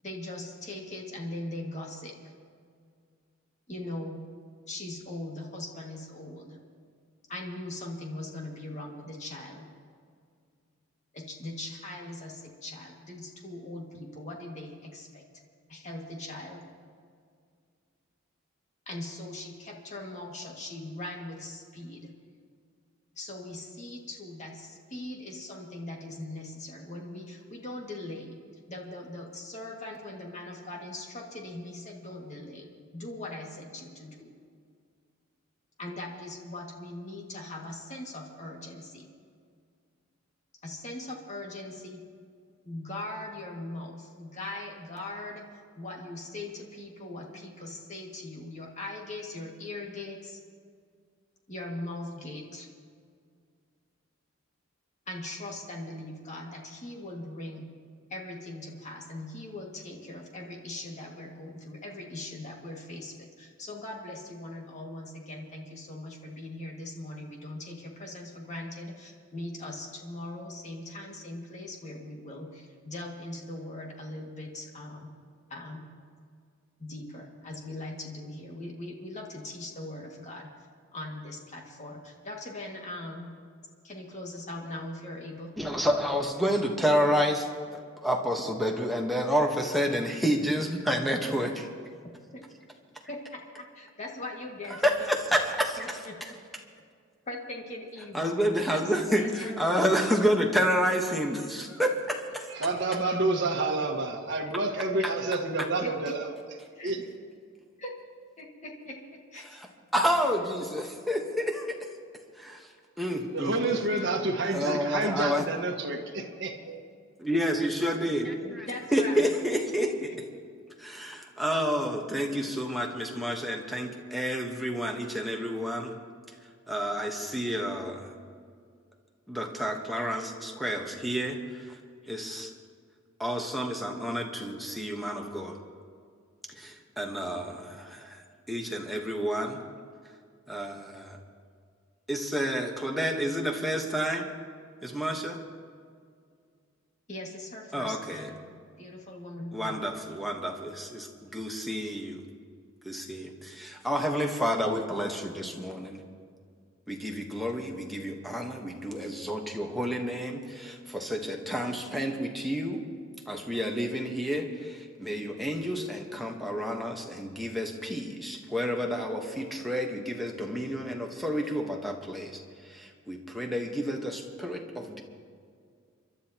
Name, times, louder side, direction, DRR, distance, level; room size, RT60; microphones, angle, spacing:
voice 1, 0.0-2.2 3.7-4.2 4.7-6.6 7.3-9.7 11.1-15.2 15.7-16.6 18.9-22.1 23.2-28.4 28.7-34.3 35.8-39.1 40.6-42.0 42.6-45.4 45.8-50.4 51.5-52.7 55.1-57.7 58.1-75.1 75.5-75.9 76.8-80.5 80.9-83.4 83.8-85.5 92.3-92.4 93.1-94.8 95.8-96.4 97.3-98.4 98.7-98.8 99.1-100.1 105.8-106.2 106.8-106.9 107.8-108.0 108.4-109.6 110.8-110.9 113.7-113.8 118.4-119.3 147.1-148.4 148.8-149.9, left 1 dB, 35° left, 0 dB, 2.1 m, -40 dB
voice 2, 85.6-87.5 88.0-91.7 94.7-96.0 98.1-102.5 109.4-109.7 109.9-111.9 112.3-112.7 113.0-113.8 114.5-115.4 117.2-118.7 118.9-120.1 120.8-125.9 126.7-128.1 129.3-131.8 132.1-132.5 133.2-135.6 136.5-138.2 138.5-139.6 140.5-141.2 142.1-144.3 144.8-145.4 147.7-148.3 149.5-152.2 152.8-156.0 156.9-162.8 163.3-172.4 172.6-175.0, equal, ahead, 2 dB, 1.2 m, -30 dB
voice 3, 102.5-106.3 106.8-107.0 113.3-116.8, right 2 dB, 60° right, 1 dB, 1.5 m, -29 dB
29.5 x 12.0 x 3.0 m, 2.2 s
head